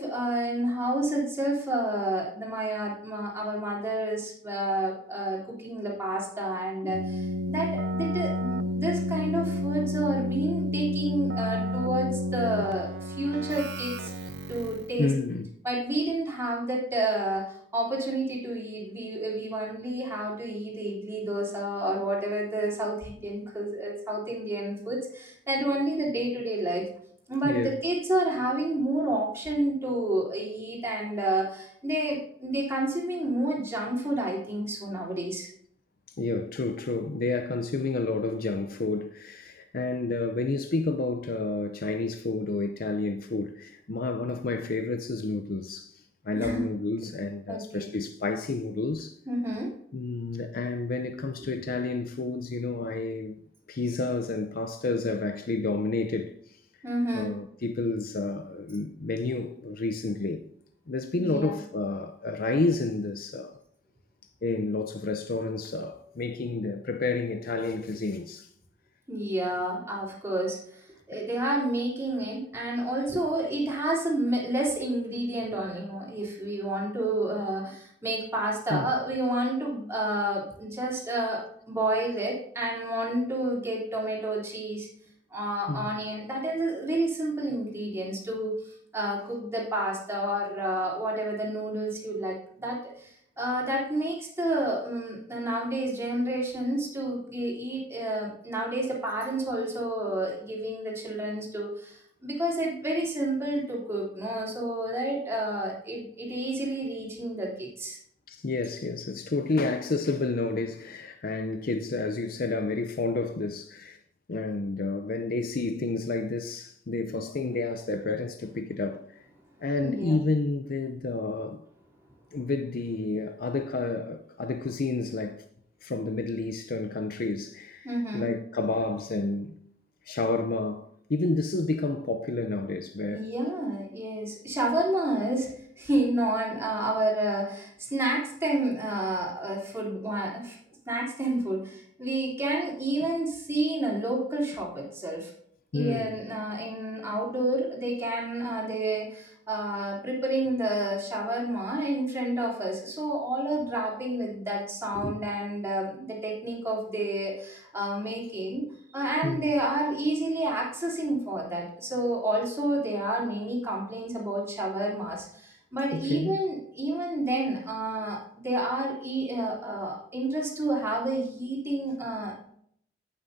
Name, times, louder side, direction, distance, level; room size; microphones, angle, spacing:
voice 1, 0.0-14.1 14.5-15.1 15.6-26.8 27.3-35.5 46.4-46.6 47.5-47.9 49.3-49.7 56.8-57.3 61.1-61.5 69.1-84.9 85.3-108.0 119.8-120.2 127.8-128.3 133.1-140.6 140.9-145.3 145.7-158.6 158.9-172.3, right 1 dB, 15° right, 3.2 m, -30 dB
Keyboard (musical), 6.9-15.0, left 1 dB, 65° right, 0.6 m, -31 dB
voice 2, 15.0-15.5 27.4-27.7 36.2-49.2 49.9-53.4 53.7-56.6 57.1-60.4 60.9-63.6 64.4-68.5 71.1-71.2 78.7-78.9 85.7-85.9 108.3-114.0 114.3-119.2 119.6-121.6 122.3-125.4 125.8-129.5 130.1-133.3 145.7-146.2 159.2-159.4 165.9-166.4, left 3 dB, 55° left, 0.6 m, -30 dB
11.0 x 9.1 x 2.7 m
head